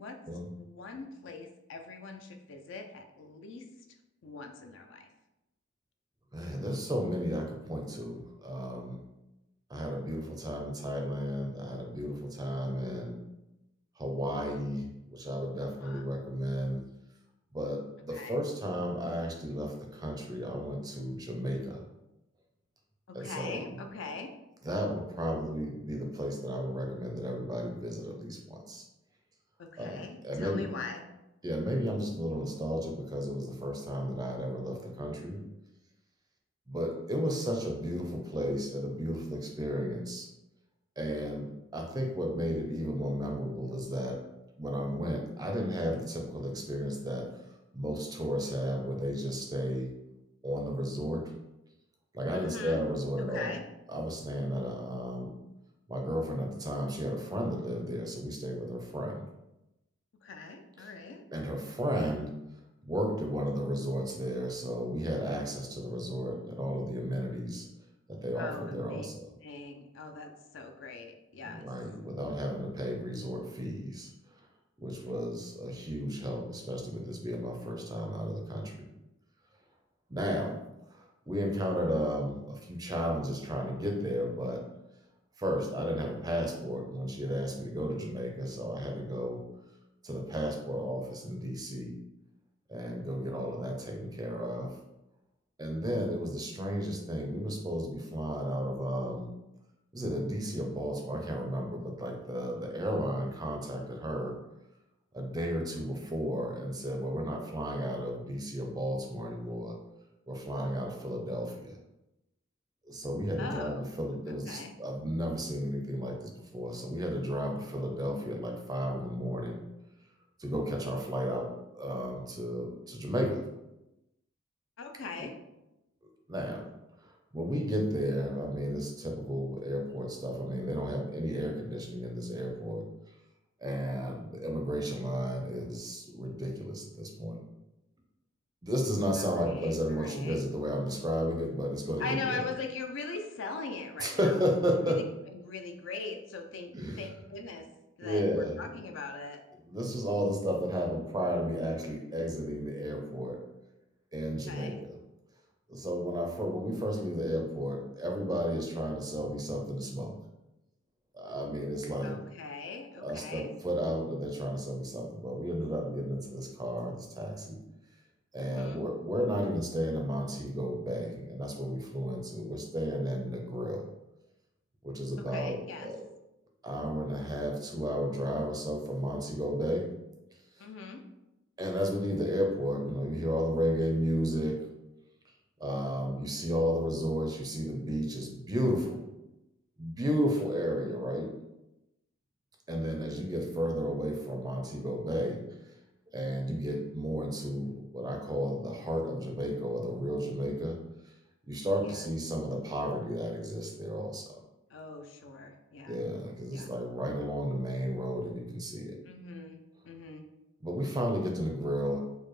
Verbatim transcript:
What's Well, one place everyone should visit at least once in their life? man, there's so many I could point to. Um, I had a beautiful time in Thailand. I had a beautiful time in Hawaii, which I would definitely Ah, recommend. But the okay. first time I actually left the country, I went to Jamaica. And Okay. so Okay. that would probably be the place that I would recommend that everybody visit at least once. Um, Okay. and Tell me maybe, why. yeah, maybe I'm just a little nostalgic because it was the first time that I had ever left the country. But it was such a beautiful place and a beautiful experience. And I think what made it even more memorable is that when I went, I didn't have the typical experience that most tourists have where they just stay on the resort. Like I didn't stay at Mm-hmm. a resort at all. Okay. I was staying at a um my girlfriend at the time, she had a friend that lived there, so we stayed with her friend. Okay. All right. And her friend worked at one of the resorts there, so we had access to the resort and all of the amenities that they Oh, offered there also. amazing. Oh, that's so great. Right, Yes. without having to pay resort fees, which was a huge help, especially with this being my first time out of the country. Now, we encountered um, a few challenges trying to get there, but first, I didn't have a passport when she had asked me to go to Jamaica, so I had to go to the passport office in D C and go get all of that taken care of. And then it was the strangest thing. We were supposed to be flying out of um, was it in D C or Baltimore? I can't remember, but like the the airline contacted her a day or two before and said, "Well, we're not flying out of D C or Baltimore anymore. We're flying out of Philadelphia." So we had to drive to Oh, Philly. It was okay. I've never seen anything like this before. So we had to drive to Philadelphia at like five in the morning to go catch our flight out um, to to Jamaica. Okay. Now, when we get there, I mean, it's typical airport stuff. I mean, they don't have any air conditioning in this airport, and the immigration line is ridiculous at this point. This does not sound like a Right. place everyone should Right. visit the way I'm describing it, but it's going to I get know. I was like, you're really selling it right now. This is really better. going really great. So thank thank goodness that we're Yeah, talking about it. this was all the stuff that happened prior to me actually exiting the airport in Okay. Jamaica. So when I fir- when we first leave the airport, everybody is trying to sell me something to smoke. I mean, it's like Okay. I step Okay. foot out and they're trying to sell me something. But we ended up getting into this car, this taxi, and Mhm. we're we're not even staying in Montego Bay, and that's where we flew into. We're staying in Negril, which is Okay. about an Yes. hour and a half, two hour drive or so from Montego Bay. Mhm. And as we leave the airport, you know, you hear all the reggae music, um, you see all the resorts, you see the beach. It's beautiful, beautiful area, right? And then as you get further away from Montego Bay, and you get more into what I call the heart of Jamaica or the real Jamaica, you start to see Yes. some of the poverty that exists there also. Oh, sure. Yeah. Yeah, because it's Yeah. like right along the main road and you can see it. Mhm. Mhm. But we finally get to the grill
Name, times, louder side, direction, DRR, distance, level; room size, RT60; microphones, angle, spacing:
voice 1, 0.6-3.7 4.2-5.1 15.8-16.1 18.1-18.4 23.1-24.3 29.6-31.1 52.3-52.8 53.2-53.6 60.2-61.2 68.3-69.1 69.4-71.7 75.1-75.2 113.4-113.9 114.3-114.8 124.8-125.4 139.2-140.4 142.0-144.4 144.8-147.7 148.0-149.4 154.5-154.8 162.0-163.5 168.5-168.8 175.2-175.9 180.6-181.0 190.4-190.5 201.8-202.1 204.7-206.0 206.5-206.7 209.0-210.3, left 4 dB, 60° left, 6 dB, 0.4 m, -41 dB
voice 2, 6.3-9.0 9.7-13.2 14.0-16.8 17.5-21.8 23.1-23.8 24.6-28.8 29.8-30.7 31.4-35.4 36.7-40.3 41.0-41.5 41.7-44.2 44.6-47.3 47.7-49.9 50.4-51.3 52.1-53.5 53.9-55.3 55.9-59.3 60.8-60.9 61.3-62.3 62.9-67.7 68.1-69.3 71.4-74.1 74.8-78.9 80.1-80.6 81.0-84.6 85.4-89.4 90.0-92.0 92.7-94.7 95.6-99.3 99.9-104.3 105.1-109.7 110.3-111.8 112.9-119.6 120.4-123.4 125.2-125.3 126.3-126.7 127.0-132.9 133.6-137.4 138.6-142.5 144.0-145.0 146.7-147.1 148.0-148.6 149.6-153.4 154.1-155.0 155.7-160.1 161.1-162.3 163.0-167.6 168.3-173.8 174.8-176.0 176.6-179.9 181.6-184.6 185.6-189.0 189.8-191.3 192.7-195.4 196.1-200.8 201.5-204.3 205.9-209.0 210.6-212.0, equal, 20° right, 2 dB, 0.4 m, -33 dB
4.6 x 2.1 x 3.1 m, 0.92 s
head